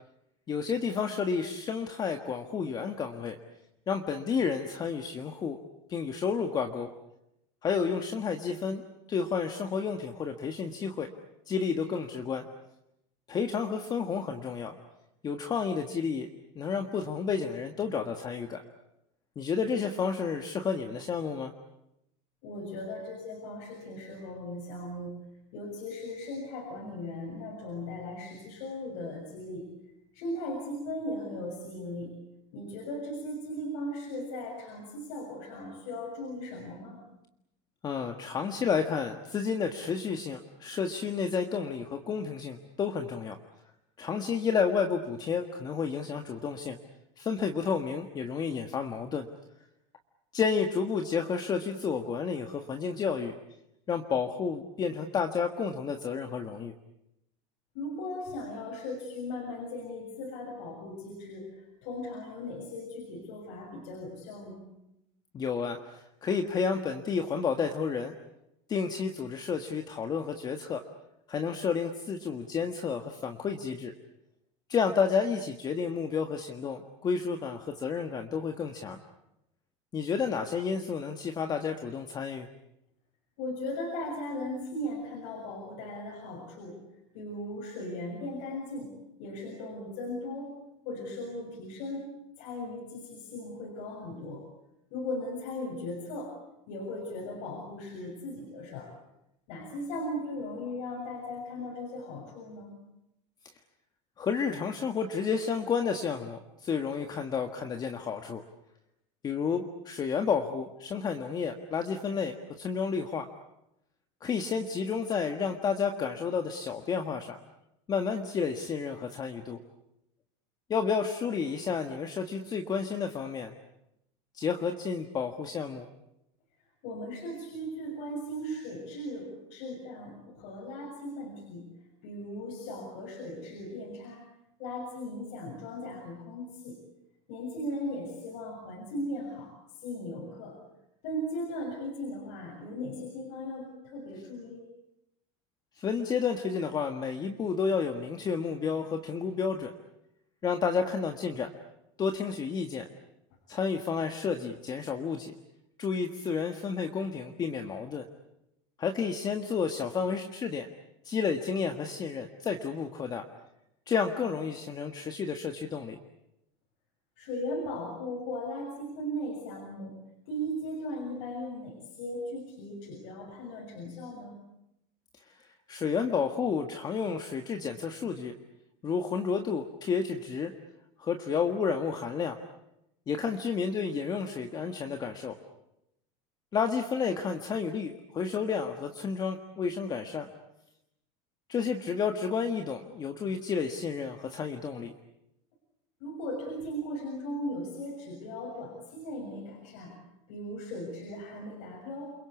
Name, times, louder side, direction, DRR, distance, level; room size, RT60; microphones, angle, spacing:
voice 1, 0.5-3.4 3.9-5.6 5.9-6.9 7.6-8.8 9.1-11.1 11.5-12.4 13.3-14.8 15.2-16.3 16.5-18.6 19.3-21.5 37.8-43.4 44.0-46.8 47.2-49.3 50.3-53.3 53.9-56.7 65.3-68.1 68.7-70.8 71.3-73.9 74.7-79.0 79.9-82.5 104.2-108.4 109.2-113.3 114.2-117.4 117.9-119.6 120.7-123.6 124.3-125.9 145.8-149.7 150.4-151.5 152.0-152.8 153.5-155.3 155.8-158.0 158.8-160.7 161.0-163.2 163.9-166.0 175.3-178.3 178.8-180.5 181.0-182.4 183.1-185.3 186.5-190.3 191.5-194.9, left 6 dB, 25° left, 5 dB, 1.6 m, -31 dB
voice 2, 22.4-25.1 25.5-29.7 30.1-32.1 32.5-37.0 57.7-64.6 83.4-86.8 87.1-88.9 89.2-90.5 90.8-92.1 92.4-94.4 94.9-96.4 96.7-98.9 99.5-102.7 126.8-131.7 132.0-134.2 134.6-136.8 137.3-140.6 141.0-144.6 167.2-170.0 170.3-174.3 196.0-199.9 200.3-202.1, left 1 dB, 70° left, 0 dB, 6.9 m, -37 dB
29.0 x 22.5 x 8.4 m, 0.84 s
supercardioid pair, 150°, 15 cm